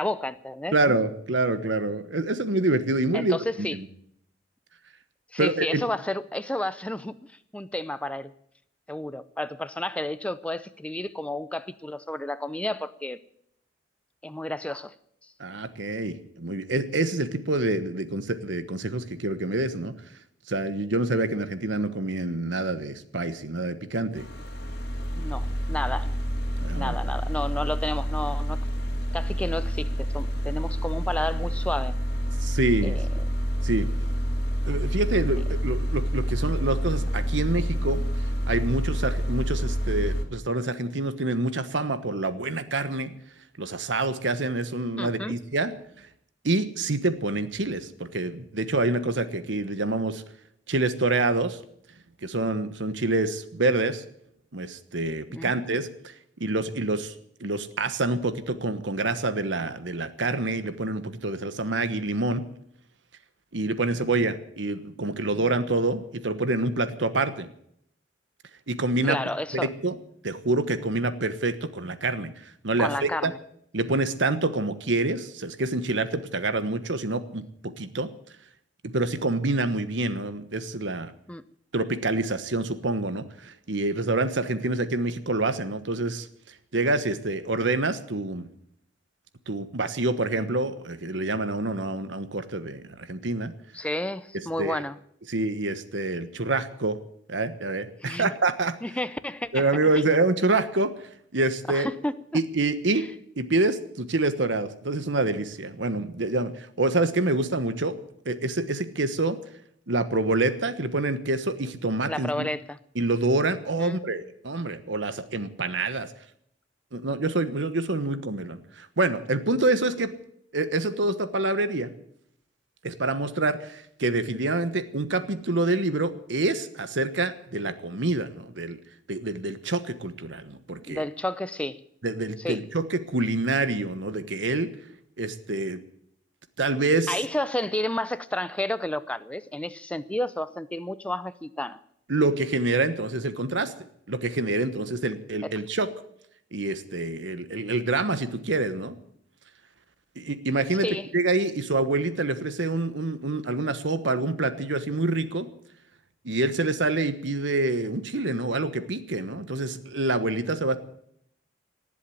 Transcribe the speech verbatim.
boca, ¿entendés? Claro, claro, claro. Eso es muy divertido y muy Entonces lindo. sí. Pero, sí, sí, eso va a ser, eso va a ser un, un tema para él, seguro. Para tu personaje, de hecho, puedes escribir como un capítulo sobre la comida porque es muy gracioso. Ah, ok, muy bien. E- ese es el tipo de, de, conse- de consejos que quiero que me des, ¿no? O sea, yo, yo no sabía que en Argentina no comían nada de spicy, nada de picante. No, nada, Ah, nada, nada. No, no lo tenemos, no, no, casi que no existe. Son- tenemos como un paladar muy suave. sí, Eh, sí. Eh, Fíjate lo, sí. lo- lo- lo que son las cosas. Aquí en México hay muchos, ar- muchos este, restaurantes argentinos, tienen mucha fama por la buena carne, los asados que hacen es una Ujú. delicia y sí te ponen chiles, porque de hecho hay una cosa que aquí le llamamos chiles toreados, que son, son chiles verdes, este, Mm. picantes, y los, y los, y los asan un poquito con, con grasa de la, de la carne y le ponen un poquito de salsa Maggi, limón y le ponen cebolla y como que lo doran todo y te lo ponen en un platito aparte. Y combina Claro, eso perfecto, te juro que combina perfecto con la carne. No le con la afecta, carne. le pones tanto como quieres. Si quieres enchilarte, pues te agarras mucho, si no, un poquito. Y- Pero sí combina muy bien, ¿no? Es la Mm. tropicalización, supongo, ¿no? Y eh, restaurantes argentinos aquí en México lo hacen, ¿no? Entonces llegas y este, ordenas tu, tu vacío, por ejemplo, eh, que le llaman a uno, ¿no? A un, a un corte de Argentina. Sí, es muy Este, bueno. sí, y este, el churrasco, ¿eh? Ya ve. El amigo dice, era un churrasco, y este, y, y, y, y pides tus chiles dorados. Entonces es una delicia. Bueno, ya, ya- o ¿sabes qué me gusta mucho? E- Ese, ese queso, la proboleta, que le ponen queso y jitomate La encima, proboleta. y lo doran, Mm. hombre, hombre, o las empanadas. No, yo soy, yo, yo soy muy comelón. Bueno, el punto de eso es que eh, eso todo esta palabrería es para mostrar que definitivamente un capítulo del libro es acerca de la comida, ¿no? Del, de- del- del choque cultural, ¿no? Del Porque choque, sí. de- del, del Sí. choque culinario, ¿no? De que él, este, tal Ahí vez se va a sentir más extranjero que local, ¿ves? En ese sentido se va a sentir mucho más mexicano. lo que genera entonces el contraste, lo que genera entonces el, el, el Ex- shock y este, el, el, el drama, si tú quieres, ¿no? I- Imagínate que llega Sí, ahí y su abuelita le ofrece un, un- un- alguna sopa, algún platillo así muy rico, y él se le sale y pide un chile, ¿no? Algo que pique, ¿no? Entonces la abuelita se va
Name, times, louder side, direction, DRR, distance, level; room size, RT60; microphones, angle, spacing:
voice 1, 0.0-0.8 3.1-3.7 5.3-8.3 8.9-13.2 14.2-14.9 25.2-26.1 26.7-28.6 29.1-31.9 32.8-33.0 45.0-45.3 55.3-55.5 69.0-69.7 72.8-73.4 81.3-81.4 93.7-95.0 98.0-98.3 98.8-100.0 101.7-102.2 103.0-103.1 112.1-112.8 113.8-114.0 130.9-131.8 132.4-132.6 137.1-141.8 150.8-151.1, left 1 dB, 5° left, 13 dB, 0.6 m, -31 dB
voice 2, 0.7-3.8 5.4-5.8 15.4-20.0 20.5-24.3 26.6-27.0 32.4-33.0 33.6-33.9 34.6-38.0 38.5-43.1 43.6-45.8 46.4-50.2 50.7-51.6 52.2-54.0 54.5-56.1 56.4-57.1 57.4-62.5 63.5-67.5 68.7-69.2 69.5-70.0 70.2-73.3 73.7-78.1 78.8-81.1 81.7-86.3 86.7-88.5 89.5-93.5 94.3-94.8 95.3-97.0 97.3-98.8 99.5-100.9 101.3-101.9 102.3-103.1 103.4-109.4 109.9-112.5 112.9-116.1 116.9-120.1 120.5-121.9 122.8-128.8 129.1-131.0 132.0-134.7 135.2-135.8 136.6-137.2 142.1-143.7 144.1-145.9 146.5-149.0 150.2-150.9 151.1-155.5 156.2-160.8, right 2 dB, 85° right, 12 dB, 1.2 m, -27 dB
sound 1, 24.1-40.3, equal, 60° left, 2.2 m, -28 dB
19.0 x 7.7 x 9.4 m, 0.71 s
head